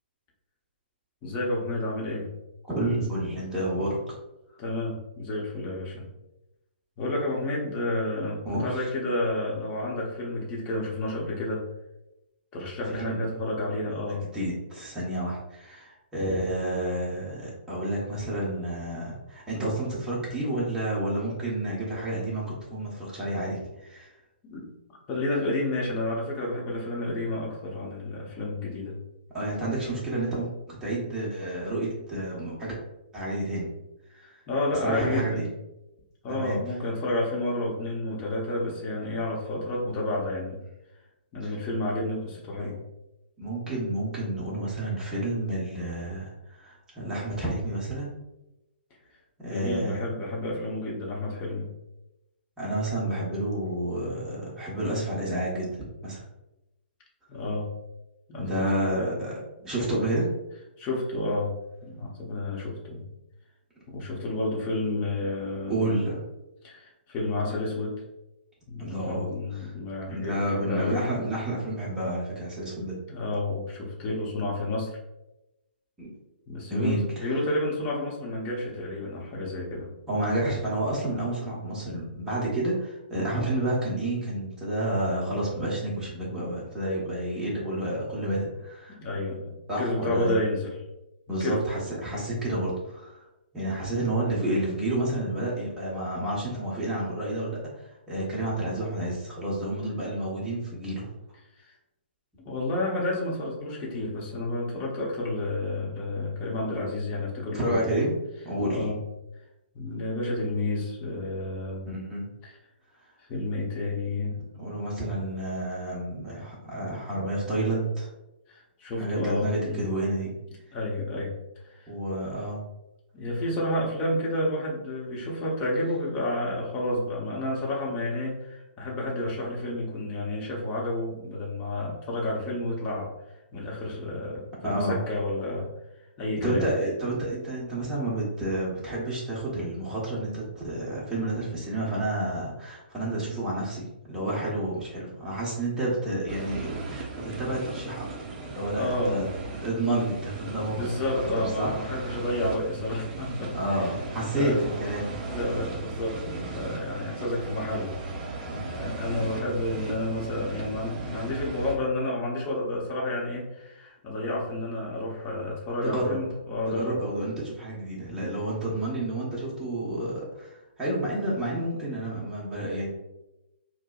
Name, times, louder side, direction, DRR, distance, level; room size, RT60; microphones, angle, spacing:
voice 1, 1.2-2.3 4.6-6.1 7.0-11.6 12.5-14.2 24.4-24.7 25.1-29.0 34.2-35.5 36.2-40.6 41.3-42.8 49.4-51.7 57.3-57.7 58.3-59.1 59.6-59.7 60.8-61.5 61.8-63.0 63.9-65.9 66.6-68.0 68.7-71.1 73.1-75.0 76.5-79.9 88.9-90.7 91.4-91.7 93.9-94.1 101.6-101.7 102.4-108.0 108.7-109.0 109.7-111.9 112.4-112.5 113.3-114.4 116.9-117.3 118.5-119.8 120.7-121.4 121.6-121.9 123.1-133.1 133.5-135.7 136.2-136.7 148.7-149.2 150.7-153.9 154.3-154.6 155.0-158.0 158.6-167.0, left 1 dB, 25° left, -3 dB, 0.8 m, -30 dB
voice 2, 2.7-4.1 8.4-8.8 12.9-13.3 13.9-24.1 29.3-30.5 30.8-32.7 33.1-33.7 34.8-35.4 36.3-36.6 41.4-41.5 42.6-42.7 43.4-48.1 49.4-50.0 52.6-56.2 58.4-59.3 59.6-60.3 65.7-66.2 68.8-69.7 70.1-73.0 76.0-76.1 76.7-77.3 80.1-89.0 89.7-90.4 91.3-93.2 93.5-101.1 107.5-108.1 108.4-108.9 111.8-112.3 114.6-118.1 119.0-120.3 121.9-122.6 134.6-135.0 136.4-149.3 149.6-151.0 151.4-152.2 153.5-155.1 158.4-158.6 165.8-166.2 166.7-172.9, right 1 dB, 10° right, -7 dB, 1.0 m, -30 dB
sound 1, 146.3-161.8, right 3 dB, 35° right, 0.5 m, -37 dB
4.5 x 2.1 x 2.4 m, 0.94 s
hypercardioid pair, 140°, 6 cm